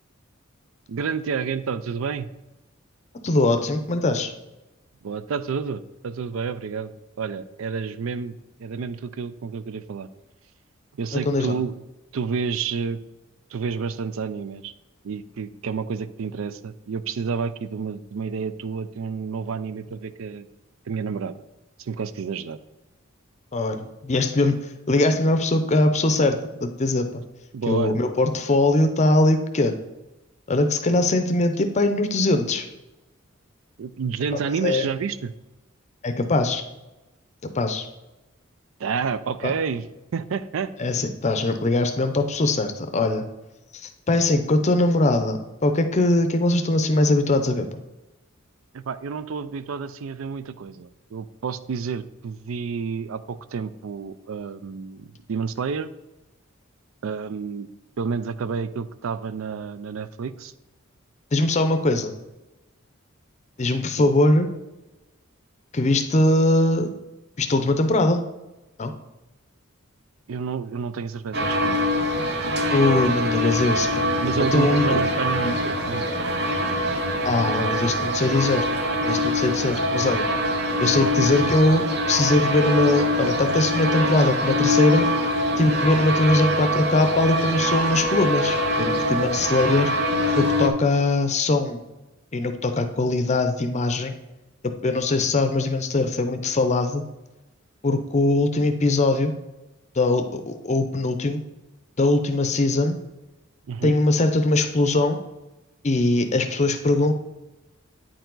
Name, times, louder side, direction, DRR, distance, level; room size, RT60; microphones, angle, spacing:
voice 1, 0.9-2.3 5.0-6.9 7.2-10.1 11.0-11.7 12.1-13.0 13.5-14.7 15.0-20.5 20.9-21.4 21.8-22.6 27.5-27.9 33.8-35.3 38.8-39.8 40.1-40.7 48.7-55.9 57.0-57.7 58.0-60.5 64.0-64.1 70.3-71.8 74.2-76.0 79.3-79.8 103.7-104.0, right 5 dB, 75° right, 14 dB, 0.4 m, -30 dB
voice 2, 3.2-4.3 11.1-11.5 23.5-27.2 27.7-29.7 30.5-32.7 34.6-34.9 36.0-36.6 37.5-37.9 39.4-39.5 40.8-43.3 44.1-47.7 61.3-62.1 63.6-64.5 65.7-66.9 67.4-68.2 68.8-68.9 72.7-74.1 74.5-75.0 75.4-75.5 77.2-78.7 79.1-80.3 80.8-85.1 85.6-89.9 90.4-91.8 92.3-94.1 94.8-97.0 97.8-99.3 100.0-101.4 102.0-103.0 103.8-105.2 105.8-107.1, left 2 dB, 35° left, 8 dB, 0.6 m, -21 dB
sound 1, 71.3-90.7, left 1 dB, 55° right, 0.8 m, -24 dB
8.9 x 4.7 x 3.8 m, 1.0 s
head